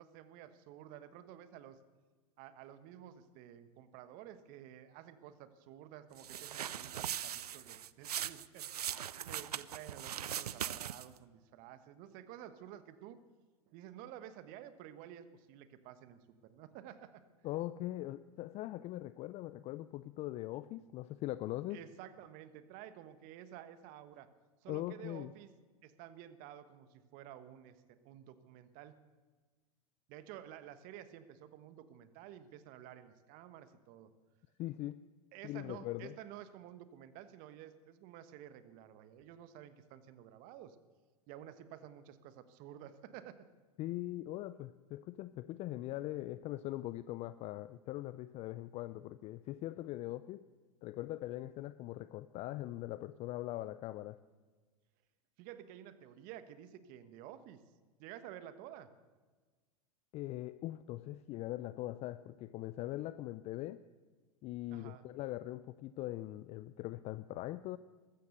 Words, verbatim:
sé, muy absurda. De pronto ves a los, a, a los mismos este, compradores que hacen cosas absurdas, como que tienen carritos de, de súper, que, que traen a los niños amarrados con disfraces, no sé, cosas absurdas que tú dices, no la ves a diario, pero igual ya es posible que pase en el súper, ¿no? Ok, ¿sabes a qué me recuerda? Me recuerda un poquito de The Office, no sé si la conoces. Exactamente, trae como que esa, esa aura, solo okay. que The Office está ambientado como si fuera un, este, un documental. De hecho, la, la serie así empezó como un documental y empiezan a hablar en las cámaras y todo. Sí, sí. Esta, sí, no, esta no es como un documental, sino es, es como una serie regular, vaya. Ellos no saben que están siendo grabados y aún así pasan muchas cosas absurdas. Sí, hola, pues te escuchas, te escuchas genial. Eh. Esta me suena un poquito más para echar una risa de vez en cuando, porque sí es cierto que The Office, recuerdo que habían escenas como recortadas en donde la persona hablaba a la cámara. Fíjate que hay una teoría que dice que en The Office, ¿llegas a verla toda? Eh, uf, no sé si llegué a verla toda, ¿sabes? Porque comencé a verla como en T V y después la Ajá. agarré un poquito en, en- creo que está en Prime todavía.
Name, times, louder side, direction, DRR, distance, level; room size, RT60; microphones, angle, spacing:
voice 1, 0.0-1.8 2.4-13.2 13.7-17.2 21.7-24.3 24.6-25.5 25.8-29.0 30.1-34.1 35.3-40.8 41.3-43.4 55.4-57.6 58.0-58.9 64.7-65.1, right 11 dB, 45° right, 12 dB, 1.3 m, -52 dB
sound 1, 6.2-11.2, right 10 dB, 80° right, 0.6 m, -40 dB
voice 2, 17.4-21.8 24.7-25.3 34.6-35.0 35.4-36.2 43.8-50.4 50.8-54.2 60.1-63.8 64.4-67.8, left 15 dB, 35° left, 15 dB, 0.4 m, -41 dB
15.0 x 14.0 x 6.7 m, 1.4 s
hypercardioid pair, 105°, 20 cm